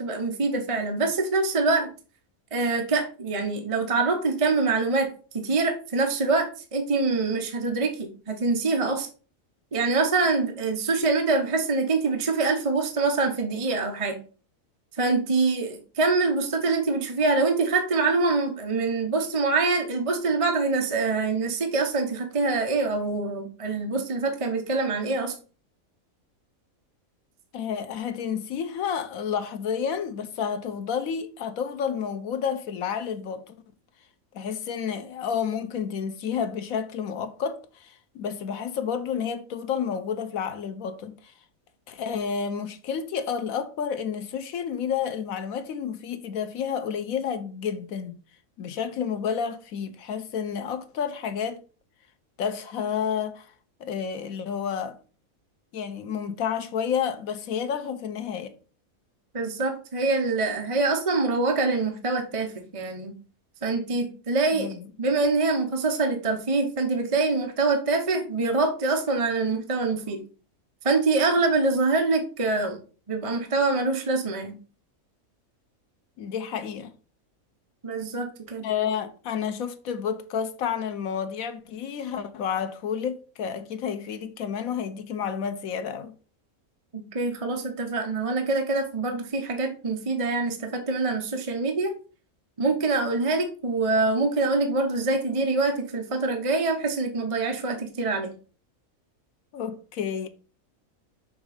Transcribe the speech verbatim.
تبقى مفيدة فعلًا، بس في نفس الوقت آآ ك يعني لو اتعرضتِ لكَم معلومات كتير في نفس الوقت، أنتِ مش هتدركي، هتنسيها أصلًا. يعني مثلًا السوشيال ميديا باحس إنِّك أنتِ بتشوفي ألف بوست مثلًا في الدقيقة أو حاجة، فأنتِ كَم البوستات اللي أنتِ بتشوفيها لو أنتِ خدتِ معلومة م من بوست معيّن، البوست اللي بعده هينس هينسيكِ أصلًا أنتِ خدتيها إيه أو البوست اللي فات كان بيتكلم عن إيه أصلًا. آآ هتنسيها لحظيًا، بس هتفضلي هتفضل موجودة في العقل الباطن. باحس إن آه ممكن تنسيها بشكل مؤقت، بس باحس برضه إن هي بتفضل موجودة في العقل الباطن. آآ مشكلتي الأكبر إن السوشيال ميديا المعلومات المفيدة فيها قليلة جدًا بشكل مُبالغ فيه، باحس إن أكتر حاجات تافهة، آآ اللي هو يعني ممتعة شوية، بس هي تافهة في النهاية. بالضبط، هي ال هي أصلًا مروّجة للمحتوى التافه يعني، فأنتِ تلاقي بالض بما إن هي مخصصة للترفيه، فأنتِ بتلاقي المحتوى التافه بيغطي أصلًا على المحتوى المفيد، فأنتِ أغلب اللي ظاهر لِك بيبقى محتوى ما لوش لازمة يعني. دي حقيقة. بالضبط كده. آآ أنا شُفت podcast عن المواضيع دي، هابعته لِك أكيد هيفيدِك كمان وهيديكِ معلومات زيادة أوي. أوكي خلاص اتفقنا، وأنا كده، كده برضه في حاجات مفيدة يعني استفدت منها من السوشيال ميديا، ممكن أقولها لِك وممكن أقول لِك برضه إزاي تديري وقتِك في الفترة الجاية بحيث إنِّك ما تضيّعيش وقت كتير عليه. أوكي.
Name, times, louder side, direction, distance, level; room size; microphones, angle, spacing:
voice 1, 0.0-1.9 2.5-9.1 9.7-14.2 14.9-25.3 59.3-63.1 63.6-70.2 70.8-72.8 73.1-74.5 77.8-78.6 87.1-91.9 92.6-98.3, right 3 dB, 25° right, 0.9 m, -25 dB
voice 2, 27.5-33.6 34.3-41.3 41.9-48.1 48.6-51.6 52.4-53.5 53.8-55.0 55.7-58.6 64.5-64.9 76.2-76.9 78.6-86.1 99.5-100.3, left 7 dB, 80° left, 1.2 m, -30 dB
6.2 x 3.6 x 5.0 m
omnidirectional pair, 1.5 m